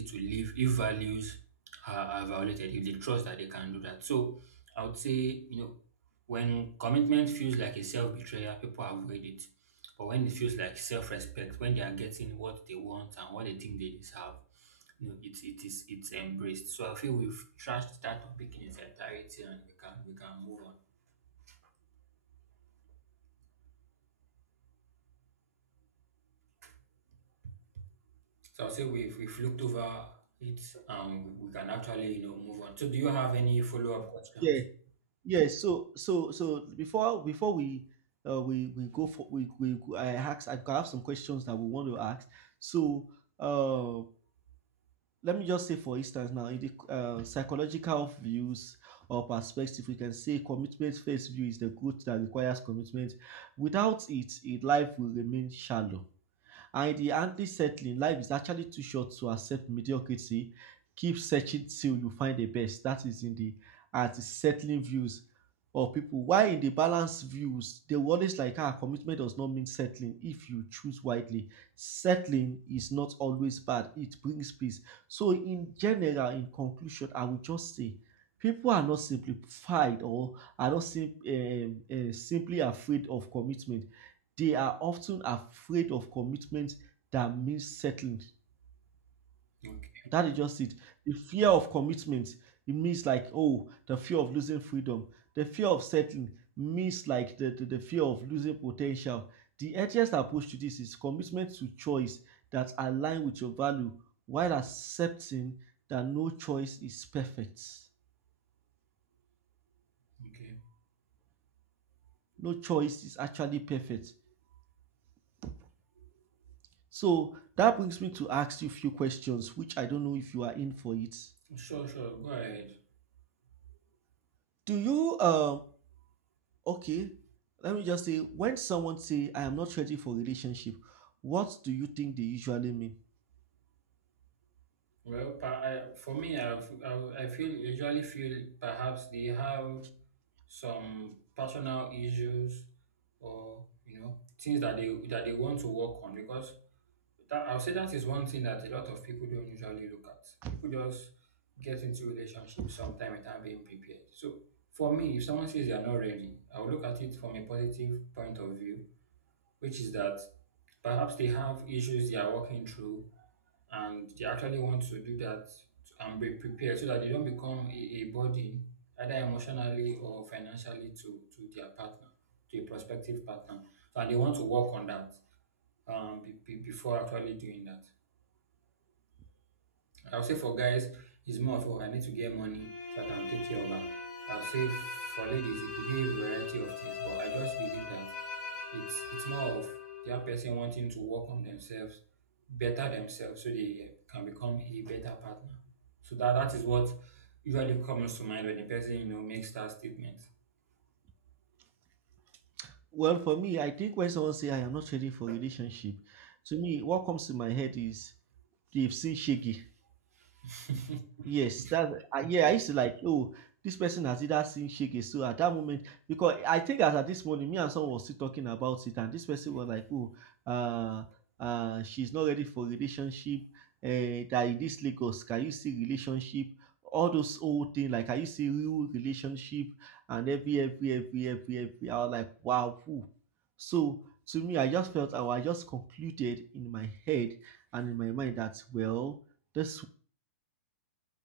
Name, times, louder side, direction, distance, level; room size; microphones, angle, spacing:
voice 1, 0.0-1.4 1.7-5.7 6.3-9.5 9.8-20.7 26.6-26.7 28.5-34.5 89.6-90.0 110.2-110.6 121.5-122.8 135.0-140.0 140.5-142.6 143.2-146.6 147.3-150.2 150.6-151.1 151.6-154.4 154.8-158.8 159.6-160.3 160.8-163.2 163.7-165.6 166.0-168.7 169.0-172.1 172.5-173.7 173.9-175.2 175.9-177.9 180.0-184.0 184.3-188.2 188.7-189.8 190.0-192.0 192.5-195.6 196.0-200.3 205.3-205.4 210.4-211.7, right 7 dB, 85° right, 0.6 m, -35 dB
voice 2, 35.2-37.8 38.2-43.0 43.4-44.1 45.2-56.0 56.5-65.2 65.7-77.9 78.4-84.1 84.4-86.7 87.1-88.3 90.1-92.3 92.7-95.0 95.4-99.2 99.6-102.2 102.5-104.0 104.3-105.5 105.9-107.8 112.4-114.1 115.4-115.5 116.9-117.3 117.6-121.3 124.7-125.6 126.7-127.1 127.6-130.8 131.2-132.9 150.4-150.5 202.6-208.1 208.7-209.6 211.3-221.1 221.4-226.5 226.9-233.0 233.6-234.0 234.3-239.1 239.5-239.9, right 9 dB, 25° right, 0.4 m, -32 dB
sound 1, 182.6-190.3, left 5 dB, 40° left, 1.4 m, -39 dB
4.8 x 2.3 x 4.7 m
hypercardioid pair, 135°, 8 cm